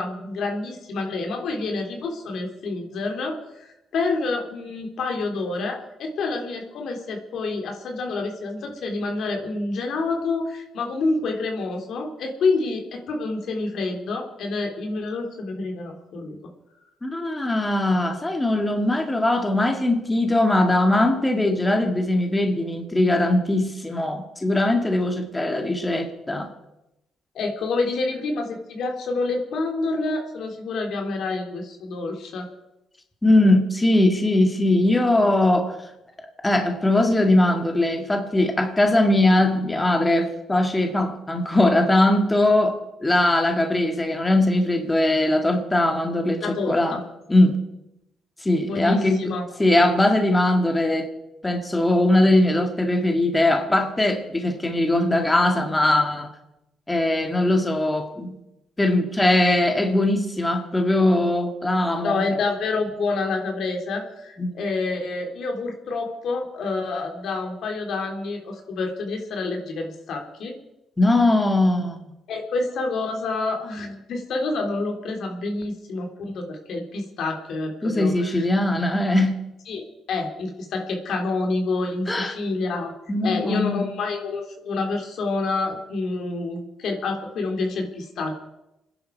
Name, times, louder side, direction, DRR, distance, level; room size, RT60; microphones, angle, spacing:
voice 1, 0.0-16.4 27.3-32.5 46.4-46.7 48.7-49.5 62.0-70.6 72.3-78.4 79.7-82.9 83.2-88.4, left 3 dB, 70° left, 2 dB, 3.3 m, -28 dB
voice 2, 17.0-26.5 33.2-35.8 36.4-47.0 47.3-47.6 48.4-49.3 49.6-51.1 51.4-56.3 56.9-58.3 58.8-62.3 64.4-64.5 71.0-72.0 77.8-79.4 82.1-82.4 83.1-83.9, left 1 dB, 15° left, 4 dB, 2.0 m, -20 dB
26.0 x 10.5 x 4.7 m, 0.91 s
cardioid pair, 90°, 0 cm